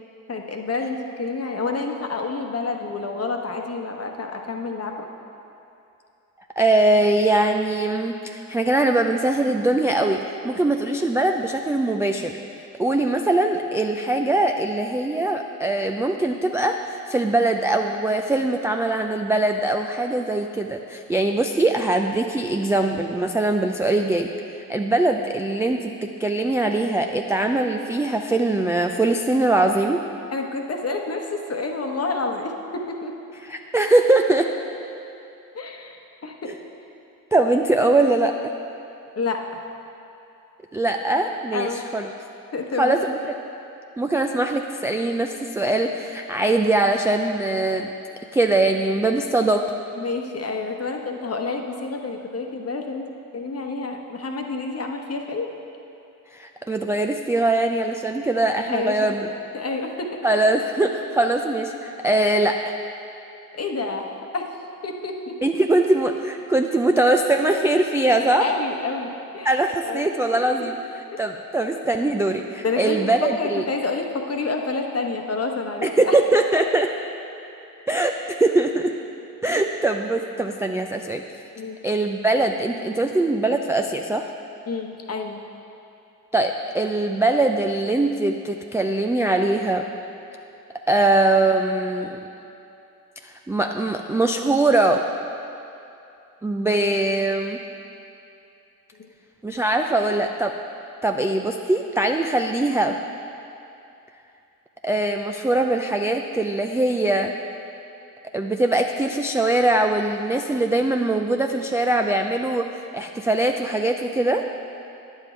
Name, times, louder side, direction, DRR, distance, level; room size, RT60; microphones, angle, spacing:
voice 1, 0.3-5.1 30.3-33.1 35.5-36.5 39.1-39.6 41.5-41.8 42.5-43.0 50.0-53.1 53.3-55.5 58.7-60.2 63.5-65.4 68.4-69.5 69.8-70.1 70.6-70.7 72.6-76.1 81.6-81.8 84.7-85.4 99.0-99.1, left 3 dB, 35° left, 3 dB, 1.1 m, -29 dB
voice 2, 6.6-12.3 12.8-24.3 24.7-30.0 33.5-34.5 37.3-38.3 40.7-42.1 42.8-43.2 44.0-47.9 48.3-49.6 56.3-59.3 60.2-62.7 65.4-68.4 69.4-70.7 71.2-73.6 75.8-76.9 77.9-78.9 79.4-81.2 81.8-84.2 86.3-89.8 90.9-92.2 93.2-95.0 96.4-97.6 99.4-100.5 101.0-102.9 104.8-107.3 108.3-112.7 112.9-114.4, right 2 dB, 5° right, 3 dB, 0.3 m, -22 dB
9.5 x 7.3 x 4.4 m, 2.7 s
hypercardioid pair, 45°, 42 cm